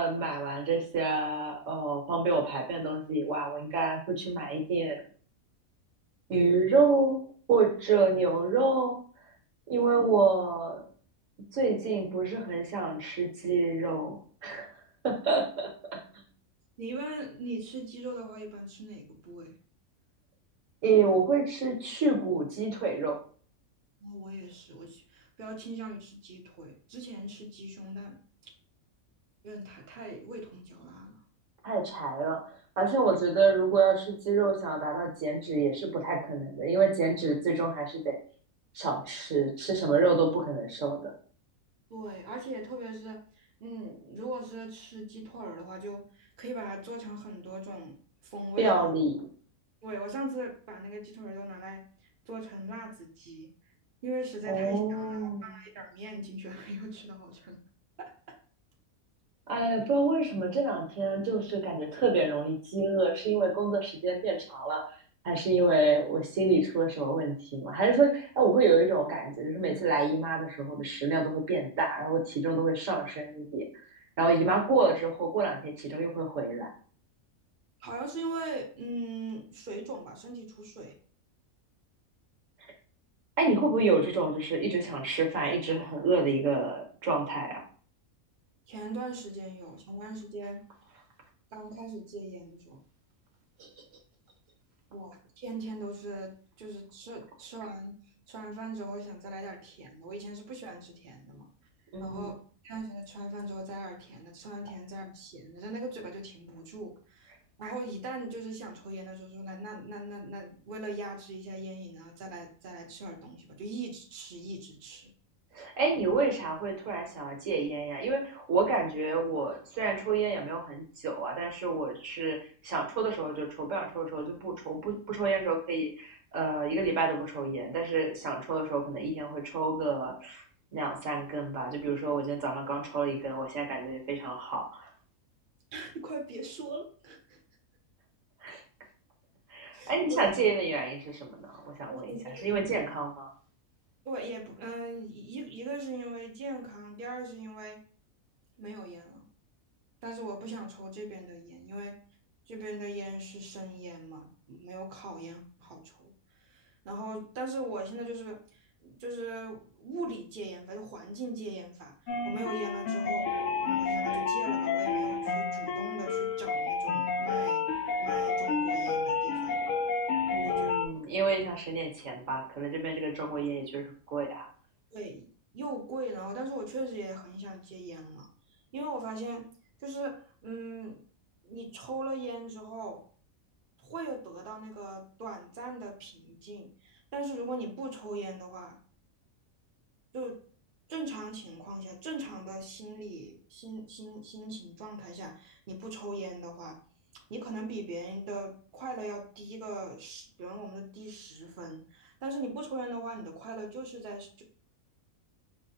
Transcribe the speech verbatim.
呃，买完这些呃方便我排便的东西以外，我应该会去买一点鱼肉或者牛肉，因为我最近不是很想吃鸡肉。你一般你吃鸡肉的话，一般吃哪个部位？诶，我会吃去骨鸡腿肉。哦，我也是，我喜比较倾向于吃鸡腿，之前吃鸡胸，但有点太太味同嚼蜡了。太柴了，而且我觉得如果要吃鸡肉，想要达到减脂也是不太可能的，因为减脂最终还是得少吃，吃什么肉都不可能瘦的。对，而且特别是，嗯，如果是吃鸡腿儿的话，就可以把它做成很多种风味的。料理。对，我上次把那个鸡腿儿都拿来做成辣子鸡，因为实在太香了，然后哦，放了一点儿面进去，哎呦，吃的好撑。哎，不知道为什么这两天就是感觉特别容易饥饿，是因为工作时间变长了，还是因为我心里出了什么问题吗？还是说，哎，我会有一种感觉，就是每次来姨妈的时候，我的食量都会变大，然后体重都会上升一点，然后姨妈过了之后，过两天体重又会回来。好像是因为嗯水肿吧，身体出水。哎，你会不会有这种就是一直想吃饭，一直很饿的一个状态啊？前段时间有，前段时间刚开始戒烟的时候，哇，天天都是就是吃吃完吃完饭之后想再来点儿甜的。我以前是不喜欢吃甜的嘛，然后嗯，这段时间吃完饭之后再来点儿甜的，吃完甜再来点儿咸的，但那个嘴巴就停不住。然后一旦就是想抽烟的时候说，那那那那那为了压制一下烟瘾呢，再来再来吃点儿东西吧，就一直吃一直吃。哎，你为啥会突然想要戒烟呀？因为我感觉我虽然抽烟也没有很久啊，但是我是想抽的时候就抽，不想抽的时候就不抽。不不抽烟的时候可以，呃，一个礼拜都不抽烟，但是想抽的时候可能一天会抽个两三根吧。就比如说我今天早上刚抽了一根，我现在感觉也非常好。你快别说了。哎，你想戒烟的原因是什么呢？我想问一下，是因为健康吗？对，也不，嗯，一一个是因为健康，第二是因为没有烟了。但是我不想抽这边的烟，因为这边的烟是生烟嘛，没有烤烟好抽。然后，但是我现在就是就是物理戒烟法，就环境戒烟法。我没有烟了之后，嗯我想那就戒了吧，我也没有去主动的去找那种卖卖中国烟的地方，因为我觉得嗯，因为想省点钱吧，可能这边这个中国烟也确实很贵啊。对，又贵，然后但是我确实也很想戒烟了，因为我发现就是，嗯，你抽了烟之后，会有得到那个短暂的平静，但是如果你不抽烟的话，就正常情况下，正常的心理心心心情状态下，你不抽烟的话，你可能比别人的快乐要低个十，比方我们的低十分，但是你不抽烟的话，你的快乐就是在就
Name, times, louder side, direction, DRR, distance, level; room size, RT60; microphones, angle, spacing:
voice 1, 0.0-5.0 6.3-7.2 7.5-9.0 9.7-10.8 11.5-14.7 15.0-16.0 20.8-23.2 31.6-32.4 32.8-38.2 38.7-41.1 48.6-49.3 54.5-55.5 59.5-64.8 65.2-73.6 74.2-76.7 83.4-87.6 93.6-93.7 101.9-102.3 115.5-122.4 122.6-130.4 130.7-134.9 138.4-138.6 139.5-143.3 170.3-173.8 174.1-174.5, right 4 dB, 65° right, 0 dB, 1.3 m, -28 dB
voice 2, 16.8-19.5 24.0-28.2 28.4-28.5 29.4-31.2 41.9-48.0 48.2-48.9 49.8-51.8 52.3-53.5 54.0-57.6 58.0-58.3 77.8-80.9 88.7-90.6 91.5-92.8 94.9-98.0 98.3-101.5 102.0-102.3 102.6-107.3 107.6-115.1 135.7-137.4 139.7-140.2 141.9-142.8 144.0-147.8 148.6-149.2 150.0-152.0 152.5-156.1 156.5-158.4 158.8-161.9 162.2-163.3 163.6-167.6 168.0-169.5 170.4-170.7 174.9-175.3 175.5-178.3 178.7-179.5 179.8-181.0 181.4-183.0 183.8-188.8 190.1-190.4 190.9-196.8 197.3-204.4, right 2 dB, 45° right, 1 dB, 0.7 m, -40 dB
sound 1, 162.1-170.9, left 5 dB, 70° left, 1.0 m, -30 dB
5.5 x 2.1 x 2.7 m, 0.43 s
omnidirectional pair, 1.5 m